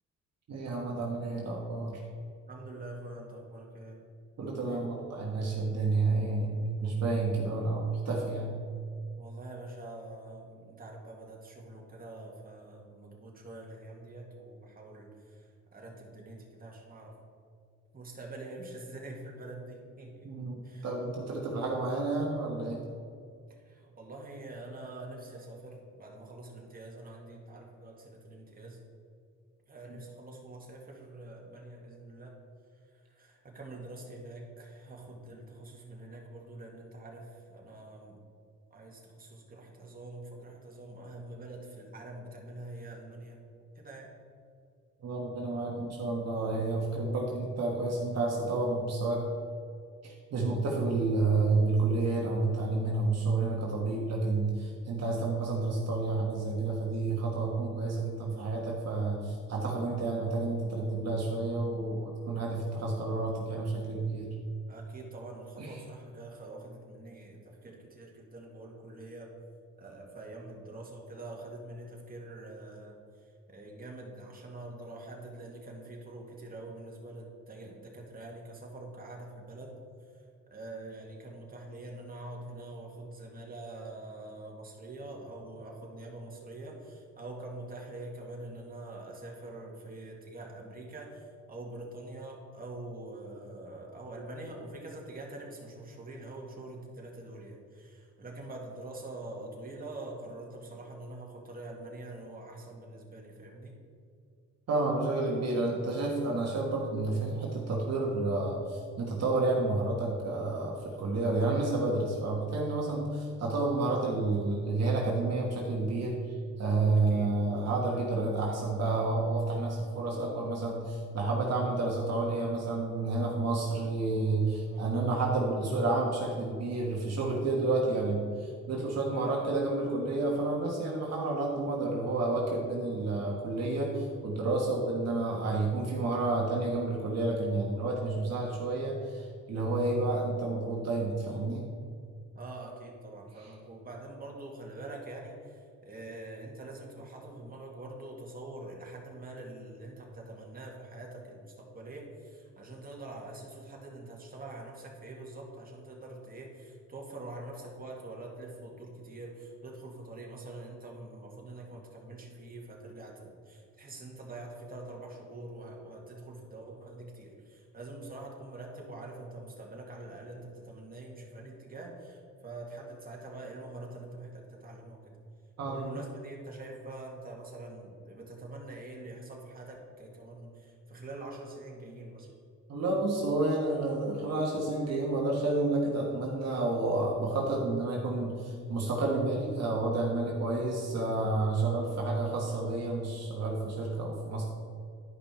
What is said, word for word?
ايه يا عم عامل ايه الأخبار؟ الحمد لله يا اخويا، انت اخبارك ايه؟ كله تمام والله، ماشية الدنيا. ايه مش باين كده ولا مختفي يعني؟ والله يا باشا، انت عارف بقى بدأت شغل وكده فمضغوط شوية الايام ديت، وبحاول ارتب دنيتي كده عشان اعرف مستقبلي هيمشي ازاي في البلد دي. مم. طب انت بترتب لحاجة معينة يعني ولا ايه؟ والله انا نفسي اسافر بعد ما اخلص الامتياز. انا عندي، انت عارف، دلوقتي سنتين امتياز. آه، نفسي اخلصهم واسافر آه، المانيا باذن الله، اكمل دراستي هناك، هاخد التخصص من هناك برضو، لان انت عارف انا عايز تخصص جراحة عظام. فجراحة عظام اهم بلد في العالم بتعملها هي المانيا كده يعني. الله ربنا معاك ان شاء الله. ايه فكرة برضه ان انت كويس ان انت عايز تطور من مستواك، مش مكتفي بال... بالكلية هنا وبالتعليم هنا وبالشغل هنا كطبيب، لكن انت عايز تعمل مثلا دراسات عليا وحاجات زي كده. فدي خطوة هتكون كويسة جدا في حياتك. فأعتقد ان انت يعني محتاج ان انت ترتب لها شوية وتكون هادف في اتخاذ قراراتك يعني بشكل كبير. اكيد طبعا، الخطوة بصراحة جا- خ- واخدت مني تفكير كتير جدا جوه الكلية. آه، في ايام الدراسة وكده خدت مني تفكير آه، آه، جامد عشان اقدر احدد، لان كان في طرق كتير قوي بالنسبة للدكاترة يعني كسفر وكقعدة في البلد. آه، يعني كان متاح ليا ان انا اقعد هنا واخد زمالة مصرية او اخد نيابة مصرية، او كان متاح ليا كمان ان انا اسافر في اتجاه امريكا او بريطانيا او آه، او المانيا، وفي كذا اتجاه تاني بس مش مشهورين قوي بشهرة التلاتة دول يعني. لكن بعد دراسة طويلة قررت بصراحة ان انا هاخد طريق المانيا، لان هو احسن بالنسبة لي، فاهمني؟ فاهمك بشكل كبير. انت شايف، انا شايف برضو ان في حته تطوير، آه، ان تطور يعني مهاراتك آه، في الكليه. يعني انا لسه بدرس، فمحتاج ان مثلا اطور مهارات ال- اللي هي الاكاديميه بشكل كبير. اكيد. آه، اقدر اجيب درجات احسن بقى و- وافتح لنفسي فرص اكبر. مثلا لو حبيت اعمل دراسات عليا مثلا هنا في مصر، آه، ان انا احضر لسوق العمل بشكل كبير. في شغل كتير دلوقتي يعني بيطلب شويه مهارات كده جنب الكليه. فانا بس يعني بحاول على قد ما اقدر اللي هو اواكب بين الكليه والدراسة، وبين إن أنا هيكون في مهارة تانية جنب الكلية. لكن يعني الوقت مش مساعد شوية، اللي هو إيه بقى، أنت مضغوط دايما، فاهمني؟ اه اكيد طبعا فاهمك. وبعدين برضو خلي بالك يعني، آه انت لازم تبقى حاطط في دماغك برضو تصور الى حد ما للي انت بتتمناه في حياتك المستقبليه، عشان تقدر على اساسه تحدد انت هتشتغل على نفسك في ايه بالظبط، عشان تقدر ت- ايه توفر على نفسك وقت، ولا تلف وتدور كتير وتدخل في طريق مثلا انت المفروض انك ما تكملش فيه، فترجع ت- تحس ان انت ضيعت فيه تلات اربع شهور وه- وهتدخل في الدوامات دي كتير. لازم بصراحه تكون مرتب وعارف انت مستقبلك على الاقل انت بتتمناه يمشي في اي اتجاه، فتحدد ساعتها بقى ايه المهارات اللي انت محتاج تتعلمها وكده. اه، وبالمناسبة دي انت شايف بقى انت مثلا بتتمنى ايه اللي يحصل في حياتك كمان في خلال العشر سنين الجايين مثلا؟ لا بص، هو يعني أنا خلال عشر سنين جايين ما أقدرش أجزم، لكن أتمنى أو بخطط إن أنا يكون مستقل مالي، آه، وضع المالي كويس، آه، شغال في حاجة خاصة بيا، مش شغال في شركة أو في مصنع.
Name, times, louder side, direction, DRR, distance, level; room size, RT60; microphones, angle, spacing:
voice 1, 0.5-2.0 4.4-6.5 6.8-8.5 20.2-22.8 29.9-30.0 45.0-49.2 50.0-64.3 65.6-65.7 104.7-116.2 116.6-141.6 175.6-176.0 182.7-194.5, right 3 dB, 55° right, -2 dB, 1.5 m, -30 dB
voice 2, 2.5-4.0 4.4-4.8 9.2-17.2 17.9-20.3 20.6-20.9 23.5-28.8 29.7-32.4 32.9-38.2 38.7-43.5 43.8-44.1 47.2-47.4 64.7-69.3 69.8-79.7 80.1-80.2 80.5-103.8 116.9-117.3 121.3-121.6 124.6-125.0 142.3-175.2 175.7-182.3, right 2 dB, 30° right, -2 dB, 2.0 m, -45 dB
11.0 x 5.3 x 4.4 m, 2.3 s
cardioid pair, 90°, 30 cm